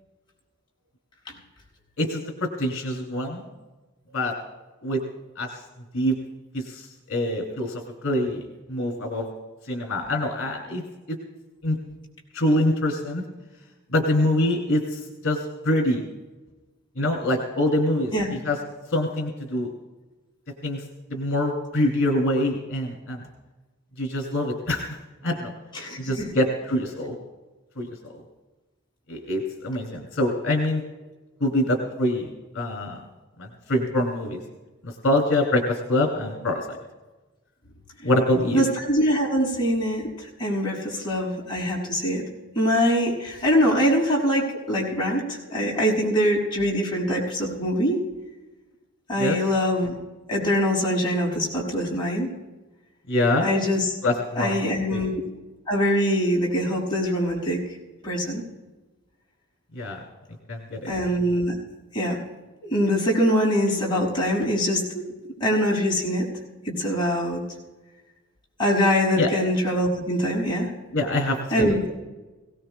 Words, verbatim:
It's the pretentious one, but with a s- deep phys- uh, philosophically move about cinema. I don't know. Uh, it's it's in, truly interesting, but the movie it's just pretty. You know, like all the movies, it has something to do the things the more prettier way, and and you just love it. I don't know. You just get through your soul, through your soul. I- It's amazing. So I mean, could be that three, uh, my three important movies: Nostalgia, Breakfast Club, and Parasite. What about you? Nostalgia, I haven't seen it, and Breakfast Club, I have to see it. My, I don't know, I don't have like like ranked. I, I think there are three different types of movie. I Yes. love Eternal Sunshine of the Spotless Mind. Yeah. I just, Classic I one. Okay. am a very like a hopeless romantic person, Yeah, I can get it. and yeah. And the second one is About Time. It's just, I don't know if you've seen it. It's about a guy that Yeah, can travel back in time. Yeah, yeah, I have seen I it.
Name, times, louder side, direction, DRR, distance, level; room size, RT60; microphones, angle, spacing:
voice 1, 2.0-3.5 4.1-4.3 4.8-5.0 5.4-5.5 5.9-6.2 6.5-8.4 8.7-9.3 9.7-10.8 11.1-11.2 11.6-11.8 12.3-13.2 13.9-15.4 15.6-16.0 17.0-18.6 18.9-19.7 20.6-20.8 21.1-23.2 24.0-24.9 25.2-25.5 26.0-27.2 27.8-28.1 29.1-30.8 31.4-33.0 33.4-34.4 34.8-36.8 38.0-38.6 49.2-49.4 53.1-53.5 54.0-54.6 54.9-55.0 59.7-60.0 60.5-60.9 69.2-69.3 70.9-71.8, left 1 dB, 65° left, 2 dB, 2.6 m, -25 dB
voice 2, 25.7-26.3 38.5-42.3 42.5-48.0 49.1-49.9 50.3-52.3 53.4-53.9 54.4-55.2 55.7-57.6 58.0-58.4 60.9-61.6 61.9-62.2 62.6-65.1 65.4-66.3 66.6-67.4 68.6-70.7 71.5-71.9, equal, 20° left, -5 dB, 6.2 m, -23 dB
24.0 x 17.5 x 2.2 m, 1.2 s
head